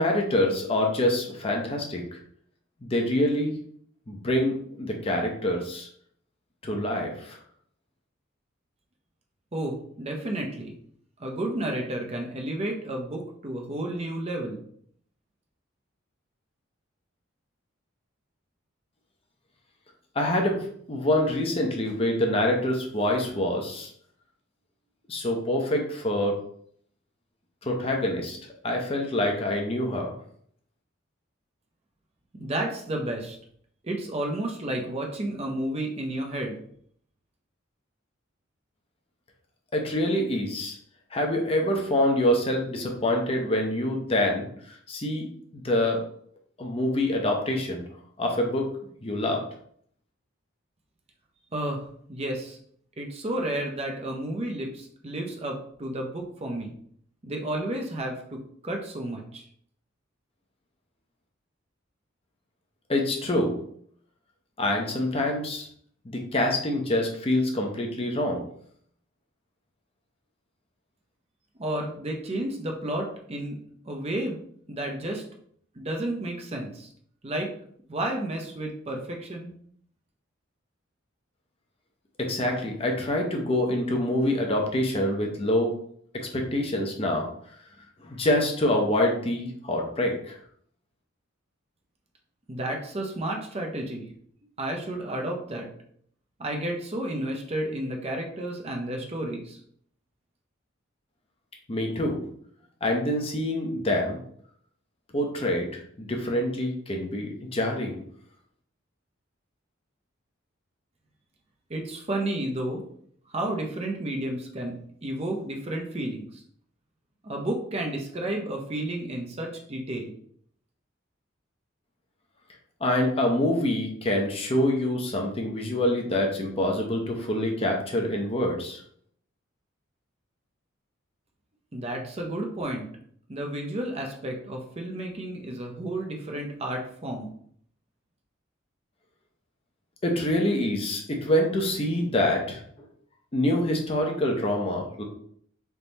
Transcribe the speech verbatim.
Narrators are just fantastic. They really bring the characters to life. Oh, definitely. A good narrator can elevate a book to a whole new level. I had a, one recently where the narrator's voice was so perfect for protagonist. I felt like I knew her. That's the best. It's almost like watching a movie in your head. It really is. Have you ever found yourself disappointed when you then see the movie adaptation of a book you loved? Uh, yes. It's so rare that a movie lives, lives up to the book for me. They always have to cut so much. It's true, and sometimes the casting just feels completely wrong. Or they change the plot in a way that just doesn't make sense. Like, why mess with perfection? Exactly. I try to go into movie adaptation with low expectations now, just to avoid the heartbreak. That's a smart strategy. I should adopt that. I get so invested in the characters and their stories. Me too. And then seeing them portrayed differently can be jarring. It's funny, though, how different mediums can evoke different feelings. A book can describe a feeling in such detail. And a movie can show you something visually that's impossible to fully capture in words. That's a good point. The visual aspect of filmmaking is a whole different art form. It really is. It went to see that new historical drama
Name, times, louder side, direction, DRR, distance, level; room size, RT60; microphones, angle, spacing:
voice 1, 0.0-2.2 2.8-3.5 4.1-5.9 6.6-7.4 20.1-23.9 25.1-26.3 27.6-28.4 28.6-30.1 39.7-40.8 41.1-45.3 45.5-46.0 46.6-47.8 48.2-48.7 49.0-49.4 62.9-63.5 64.6-65.7 66.0-68.5 82.2-85.7 86.3-87.3 88.0-90.4 101.7-102.2 102.8-104.2 105.1-108.0 122.8-128.8 140.0-142.6 143.3-145.0, left 1 dB, 30° left, 1 dB, 0.7 m, -26 dB
voice 2, 9.5-10.7 11.2-14.6 32.4-33.4 33.8-36.6 51.5-52.6 53.0-56.7 57.2-59.4 71.6-73.6 73.9-74.4 74.7-75.2 75.8-76.9 77.2-77.5 77.9-79.5 92.5-94.1 94.6-95.7 96.4-99.6 111.7-112.8 113.3-116.4 117.2-120.1 131.7-132.9 133.3-137.3, right 1 dB, 30° right, 1 dB, 0.6 m, -32 dB
3.5 x 2.9 x 4.0 m, 0.63 s
head